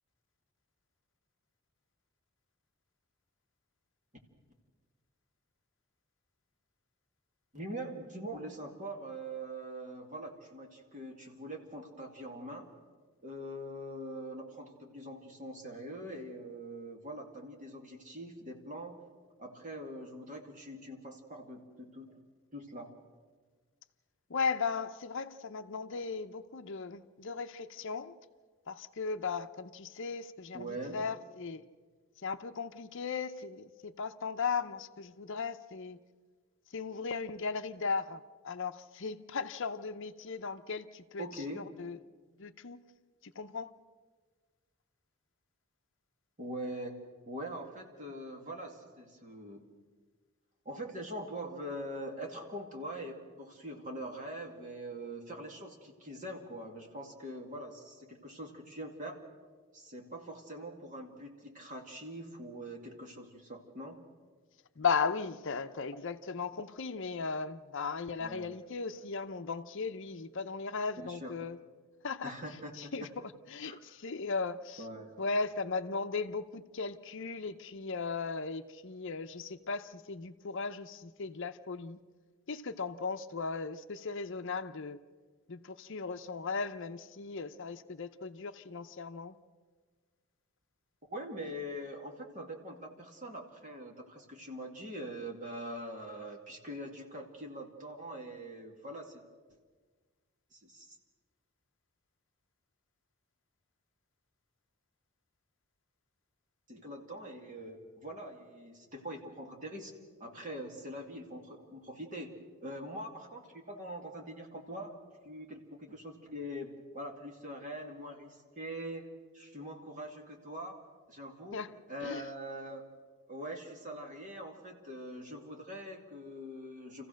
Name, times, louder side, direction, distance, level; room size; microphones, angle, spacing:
voice 1, 7.5-12.7 13.2-19.0 19.4-22.1 22.5-22.9 30.5-31.0 41.2-41.7 46.4-49.6 50.6-59.2 59.7-64.0 68.2-68.5 71.0-71.4 72.2-73.1 73.6-73.8 74.8-75.1 91.0-99.2 100.5-101.0 106.7-109.9 110.2-112.3 112.6-114.9 115.2-119.0 119.3-120.8 121.1-121.6 121.9-122.9 123.3-127.1, right 1 dB, 35° right, 2.3 m, -43 dB
voice 2, 24.3-28.1 28.7-31.7 32.2-36.0 36.7-41.3 41.5-42.0 42.4-42.8 43.2-43.7 64.8-71.6 72.0-72.3 72.8-74.8 75.2-82.0 82.5-85.0 85.5-89.3 121.5-121.7 122.0-122.2, left 5 dB, 55° left, 0.7 m, -37 dB
27.5 x 15.5 x 6.4 m
head